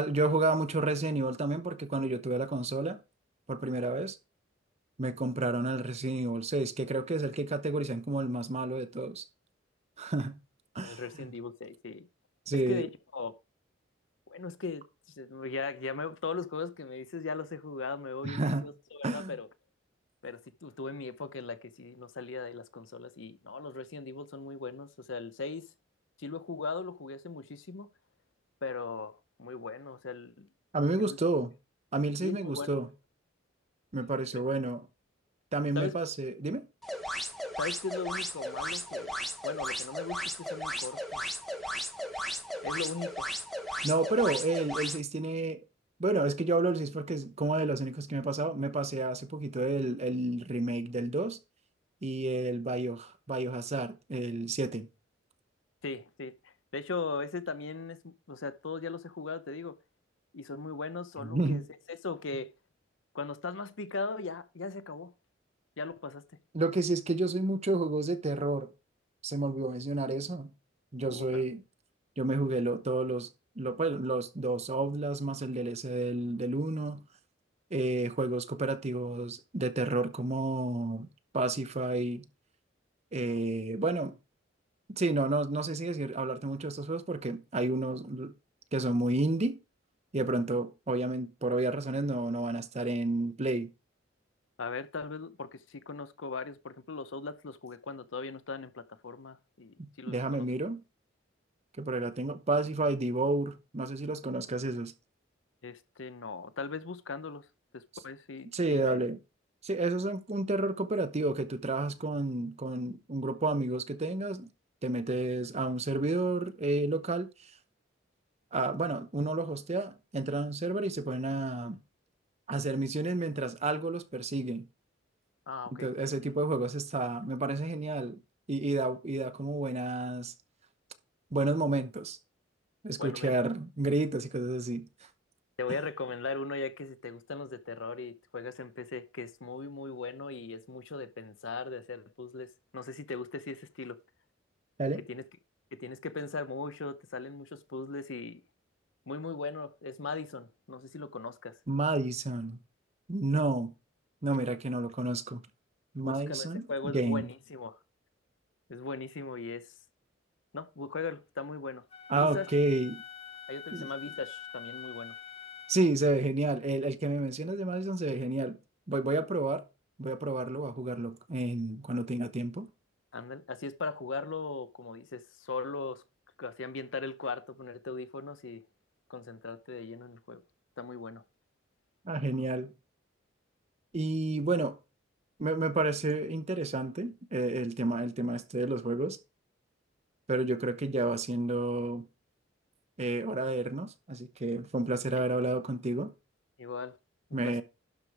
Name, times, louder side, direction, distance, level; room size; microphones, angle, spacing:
voice 1, 0.0-3.0 3.5-4.2 5.0-9.2 10.0-10.4 10.7-11.3 12.5-12.8 18.2-18.7 19.0-19.3 30.7-31.5 31.9-32.9 33.9-34.8 35.5-36.7 43.8-45.6 46.0-51.4 52.0-54.9 61.2-61.6 66.5-68.7 69.2-70.5 70.9-71.6 72.2-73.3 73.6-77.0 77.7-81.1 81.3-82.3 83.1-84.2 84.9-88.3 88.7-89.6 90.1-93.7 99.8-100.8 101.8-104.9 108.5-109.2 109.6-114.5 114.8-117.3 118.5-121.8 122.5-124.6 125.7-128.2 128.5-130.3 131.3-132.2 132.8-134.9 144.8-145.0 151.7-152.6 153.1-153.7 154.2-155.4 155.9-157.3 162.1-163.0 163.7-163.9 165.7-168.6 168.9-169.6 170.0-172.7 182.0-182.7 183.9-184.8 185.4-189.2 190.3-192.1 193.0-196.1 197.3-197.6, right 2 dB, 35° right, 0.9 m, -31 dB
voice 2, 10.8-12.1 12.7-13.3 14.3-14.9 15.2-19.5 20.2-25.7 26.2-27.9 28.6-30.5 31.0-31.2 32.2-32.7 35.8-35.9 37.6-39.1 39.4-41.3 42.6-43.3 55.8-59.8 60.3-62.5 63.1-65.1 65.8-66.2 71.1-71.4 94.6-100.5 105.6-107.4 107.7-109.0 125.5-125.9 133.0-133.3 135.6-144.0 145.1-145.2 145.7-148.4 149.1-151.5 156.0-157.8 158.7-159.7 160.5-161.8 162.1-162.5 163.5-165.1 173.1-176.0 176.4-178.6 179.1-180.4 180.8-181.2 196.6-197.0 197.3-197.6, left 4 dB, 80° left, 0.8 m, -38 dB
sound 1, 36.8-45.0, equal, ahead, 1.1 m, -36 dB
Wind instrument woodwind instrument, 161.9-166.0, left 9 dB, 30° left, 1.1 m, -45 dB
11.5 x 5.0 x 4.8 m
head